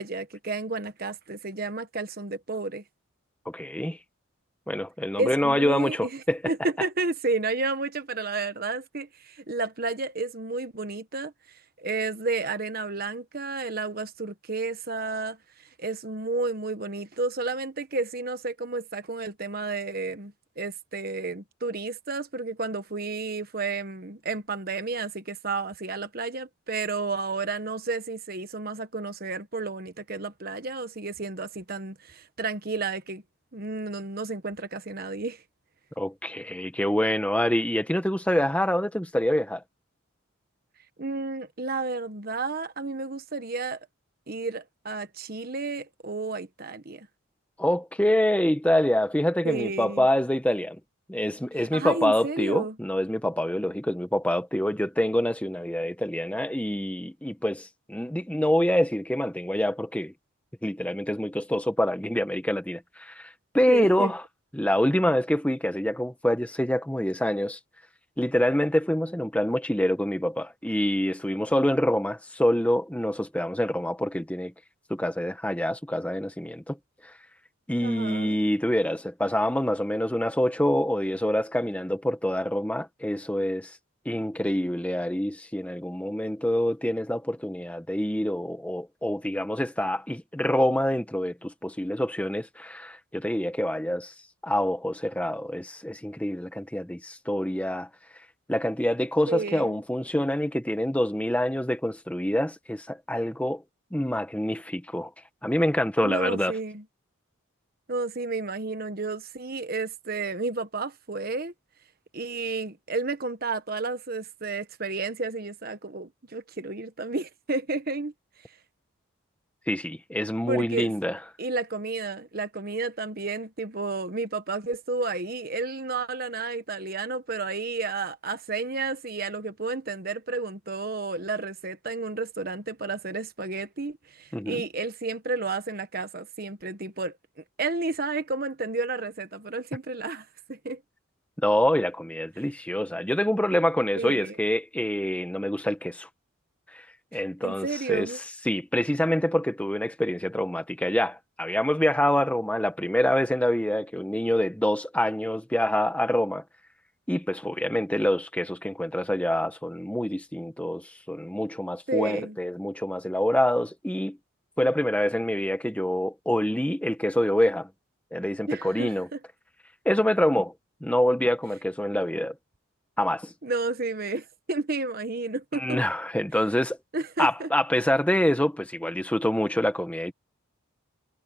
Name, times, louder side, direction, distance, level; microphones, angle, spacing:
voice 1, 0.0-2.8 5.2-11.3 11.8-15.4 15.8-33.2 33.5-35.4 41.0-43.8 44.3-47.1 49.4-50.1 51.7-52.8 63.7-64.1 77.8-78.4 99.3-99.8 106.0-106.8 107.9-111.5 112.1-118.1 120.5-120.9 121.4-137.1 137.6-140.8 144.0-144.4 147.1-148.2 161.9-162.4 168.5-169.2 173.4-175.8 176.9-177.5, right 3 dB, 45° right, 1.2 m, -31 dB
voice 2, 3.4-4.0 4.7-6.4 36.0-39.6 47.6-50.8 51.1-60.1 60.6-64.2 64.5-67.6 68.2-74.5 74.9-76.8 77.0-77.1 77.7-83.7 84.0-94.1 94.4-97.9 98.5-103.6 103.9-105.1 105.4-106.5 119.7-121.2 134.3-134.6 141.4-146.1 146.7-146.8 147.1-148.1 148.4-156.4 157.1-164.2 164.6-167.7 168.1-169.1 169.8-170.5 170.8-172.3 173.0-173.3 175.5-176.8 177.2-180.1, left 1 dB, 5° left, 1.3 m, -26 dB
head